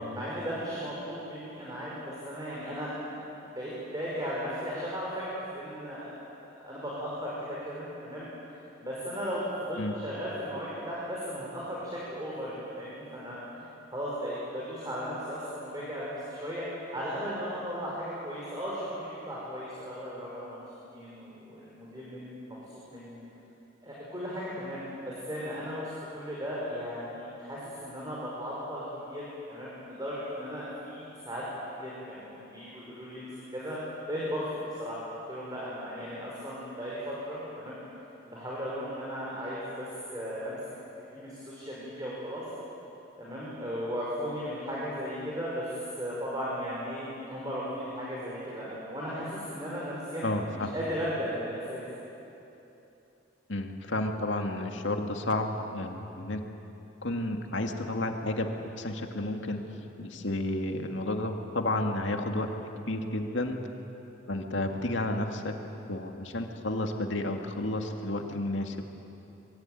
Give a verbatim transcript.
مع إن ده مش مطلوب منّي أنا عارف، بس أنا يعني أنا بقيت باجي على نَفْسي عشان أعرف أنجز، لإن أنا باتأخّر كده، كده تمام، بس أنا لو فضلت إمم. شغّال في المواعيد بتاعتي بس أنا هاتأخّر بشكل over أنت فاهمني، فأنا خلاص بقيت بادوس على نَفْسي أصلًا وباجي على نَفْسي شوية على أمل إن أنا أطلّع حاجة كويسة، آه شغلي بيطلع كويس وأغلب العُملا مبسوطين والمدير من مبسوط منّي، آآ كل حاجة تمام، بس أنا أنا وسط كل ده يعني حاسس إن أنا باتعطّل كتير تمام، لدرجة إن أنا في ساعات كتير كانوا بييجوا يقولوا لي امسك كذا، بقيت بارفض بصراحة، قُلت لهم لأ أنا يعني أصلًا بقى لي فترة تمام، باحاول أقول لهم إن أنا عايز بس آه، أمسك team السوشيال ميديا وخلاص تمام، آآ وعرفوني من حاجة زي كده، بس آه، طبعًا يعني إيه، هم رافضين حاجة زي كده، وأنا حاسس إن أنا نفسيًا آه مش فاهمك. قادر أبدأ من الأساس. إمم، فاهمك طبعًا الشعور ده صعب، يعني إن أنت تكون عايز تطلّع الحاجة بأحسن شكل ممكن، بس الموضوع ده طبعًا هياخد وقت كبير جدًا، فأنت بتيجي على نَفْسك عشان تخلّص بدري أو تخلّص في الوقت المناسب.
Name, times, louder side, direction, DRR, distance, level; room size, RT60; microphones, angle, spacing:
voice 1, 0.1-6.1 6.6-8.3 8.8-13.7 13.9-16.7 16.9-20.6 20.9-22.6 22.9-23.2 23.8-31.5 31.8-35.0 35.3-37.8 38.3-40.6 41.1-42.4 43.2-51.8, equal, 20° right, -6 dB, 5.4 m, -36 dB
voice 2, 50.2-50.7 53.5-56.4 57.0-58.5 58.8-59.6 60.0-62.5 62.9-63.6 64.3-65.5 65.9-68.8, left 1 dB, 65° left, 4 dB, 2.3 m, -31 dB
25.5 x 23.0 x 9.4 m, 3.0 s
head